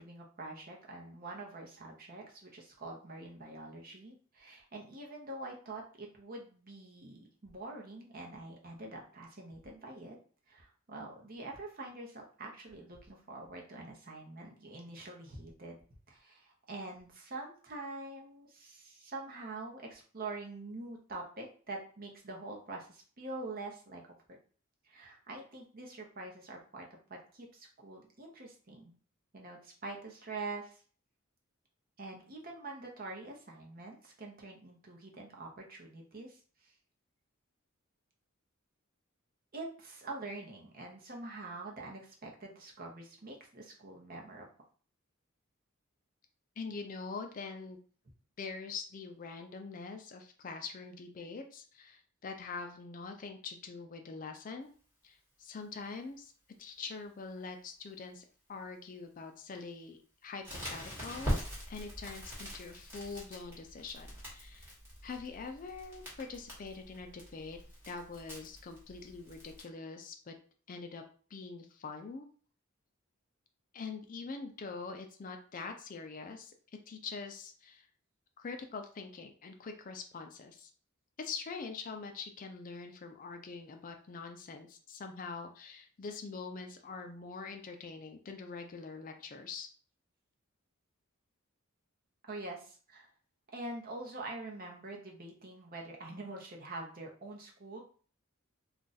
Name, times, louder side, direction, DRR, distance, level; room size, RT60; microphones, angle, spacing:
voice 1, 0.0-10.2 10.5-15.8 16.1-24.4 24.8-29.0 29.3-30.8 32.0-36.7 39.5-44.5 92.2-93.1 93.5-97.8, right 2 dB, 45° right, 0 dB, 0.7 m, -45 dB
voice 2, 46.6-47.8 48.4-54.7 55.0-56.3 56.6-64.7 65.0-67.6 67.9-70.3 70.7-71.0 71.3-72.3 73.7-76.5 76.9-77.9 78.4-80.7 81.2-89.7, left 4 dB, 40° left, 5 dB, 0.4 m, -44 dB
Crackle, 60.4-69.6, equal, 10° right, 1.2 m, -42 dB
2.5 x 2.3 x 3.9 m, 0.42 s
head